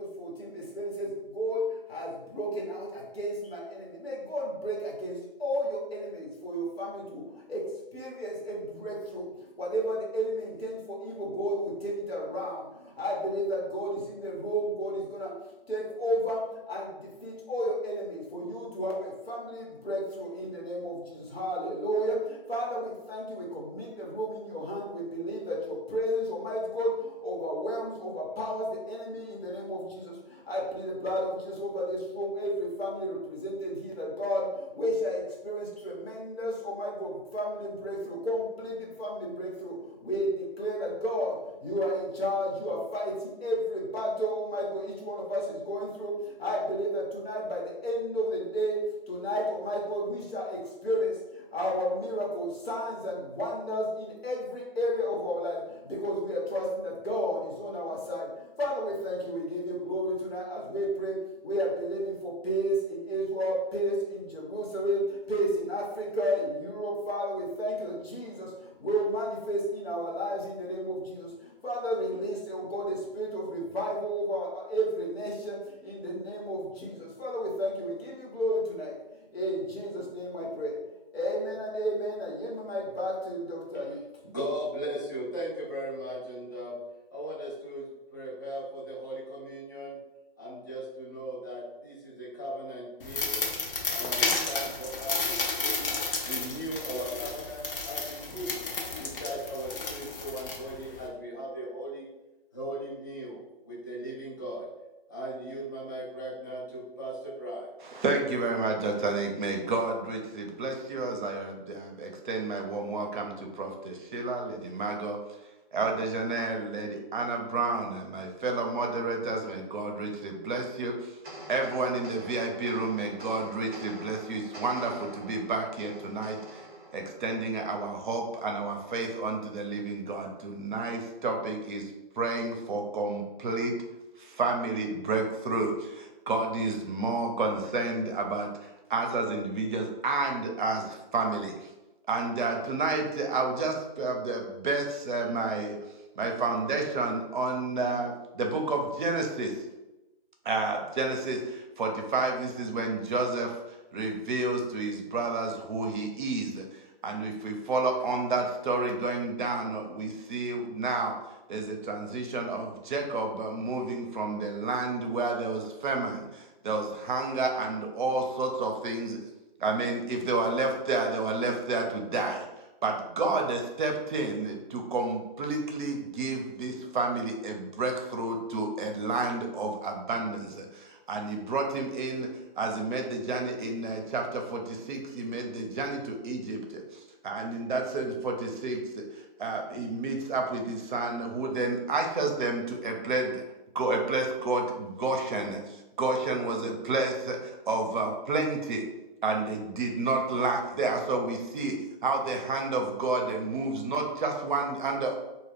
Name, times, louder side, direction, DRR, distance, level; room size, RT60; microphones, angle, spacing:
voice 1, 0.0-80.8 81.1-84.0, equal, 90° left, -3 dB, 1.0 m, -32 dB
voice 2, 84.2-86.7 87.1-90.0 90.4-93.4 93.9-96.0 96.2-98.6 98.9-102.0 102.5-103.4 103.7-104.6 105.1-107.7, right 1 dB, 20° left, -6 dB, 0.3 m, -38 dB
sound 1, 93.0-101.1, left 3 dB, 65° left, 0.6 m, -32 dB
voice 3, 107.9-115.2 115.7-121.2 121.5-126.6 126.9-131.9 132.2-133.7 134.2-141.7 142.1-145.8 146.2-149.6 150.4-161.1 161.5-169.2 169.6-172.5 172.8-182.3 182.6-193.4 193.7-198.8 199.2-201.8 202.0-205.1, right 3 dB, 55° right, 3 dB, 0.5 m, -30 dB
sound 2, 121.2-127.9, right 1 dB, 15° right, 0.7 m, -45 dB
2.2 x 2.1 x 3.3 m, 1.0 s
figure-of-eight pair, 150°, 30 cm